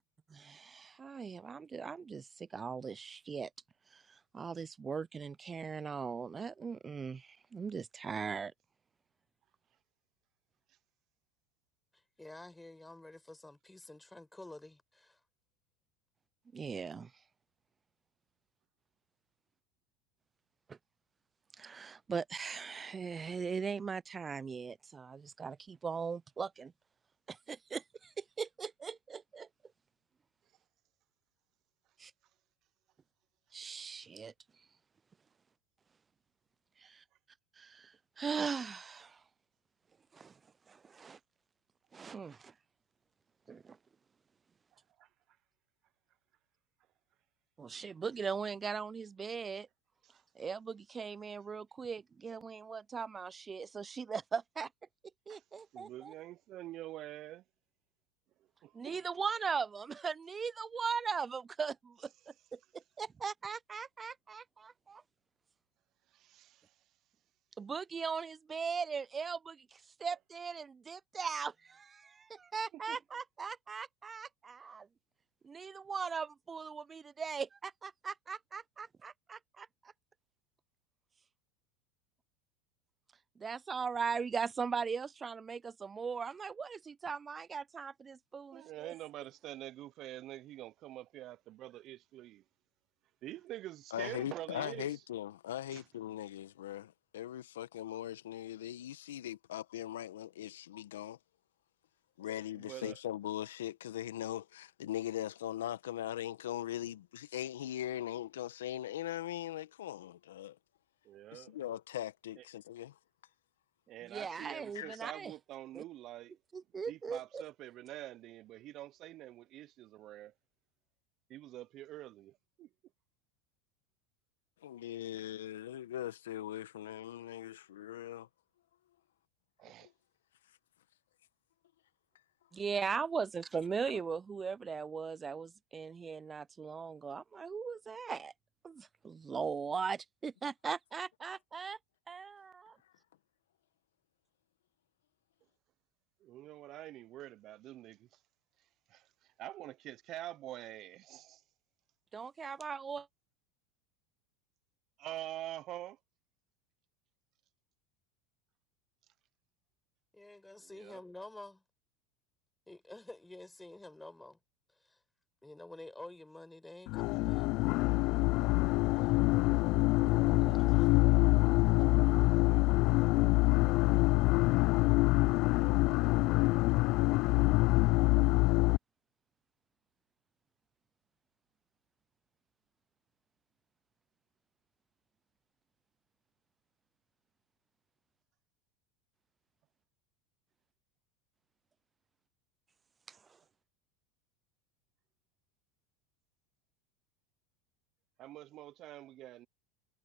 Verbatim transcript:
I am. I'm just, I'm just sick of all this shit. All this working and carrying on. I, mm-mm. I'm just tired. Yeah, I hear you. I'm ready for some peace and tranquility. Yeah. But it, it ain't my time yet, so I just gotta keep on plucking. Shit. hmm. Well, shit, Boogie done went and got on his bed. L Boogie came in real quick. Yeah, we ain't what talking about shit, so she left. Boogie ain't stunning your ass. Neither one of them. Neither one of them. Cause... Boogie on his bed and L Boogie stepped in and dipped out. Neither one of them fooling with me today. That's all right. We got somebody else trying to make us some more. I'm like, what is he talking about? I ain't got time for this foolishness. Yeah, ain't nobody stand that goof ass nigga. He gonna come up here after Brother Itch leave. These niggas scared of Brother I Itch. I hate them. I hate them niggas, bro. Every fucking Moorish nigga, they you see they pop in right when Itch be gone. Ready to but, say uh, some bullshit because they know the nigga that's gonna knock them out ain't gonna really ain't here and ain't gonna say nothing. You know what I mean? Like, come on, dog. Yeah. It's y'all tactics, and, nigga. And yeah, I see ever I since I, I whooped on New Light, he pops up every now and then, but he don't say nothing with issues around. He was up here earlier. Yeah, you gotta stay away from them niggas for real. Yeah, I wasn't familiar with whoever that was that was in here not too long ago. I'm like, who was that? Lord. You know what? I ain't even worried about them niggas. I want to catch cowboy ass. Don't care about oil. Uh-huh. You ain't gonna see yeah. him no more. You ain't seen him no more. You know, when they owe you money, they ain't coming back. How much more time we got?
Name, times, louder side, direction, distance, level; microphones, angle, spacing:
voice 1, 0.3-3.5 3.9-8.5 16.5-17.1 20.7-20.8 21.6-26.7 27.3-29.5 32.0-32.1 33.5-34.3 36.8-37.0 37.6-39.2 40.1-40.3 40.7-41.2 41.9-42.5 43.5-43.8 47.6-49.7 50.4-54.7 55.3-56.1 58.7-62.1 62.5-65.0 67.6-74.9 75.4-79.7 83.4-88.9 114.1-115.3 115.7-115.8 116.5-117.4 132.5-138.3 138.6-141.8 142.1-142.8 152.1-153.1 169.0-169.1 170.0-170.6 193.1-193.2, right 5 dB, 25° right, 0.4 m, -39 dB
voice 2, 11.9-15.2 160.1-161.6 162.7-164.4 164.8-165.0 165.4-167.5, left 2 dB, 10° left, 5.9 m, -50 dB
voice 3, 44.7-45.1 55.3-55.4 55.7-57.4 58.6-59.0 66.1-66.7 72.7-73.0 88.5-92.4 93.2-95.0 95.7-95.8 102.5-103.0 111.0-111.5 112.4-112.5 113.9-116.3 116.9-120.3 121.3-122.7 129.6-129.9 146.2-148.2 148.9-149.1 149.4-151.4 155.0-156.0 160.6-161.0 170.5-172.7 198.2-199.5, right 14 dB, 50° right, 0.8 m, -47 dB
voice 4, 93.9-101.2 102.2-110.6 111.3-112.9 114.7-115.0 124.6-128.3 129.8-129.9, left 12 dB, 80° left, 1.4 m, -40 dB
sound 1, 166.9-178.8, left 23 dB, 55° left, 0.3 m, -26 dB
hypercardioid pair, 90°, 0 cm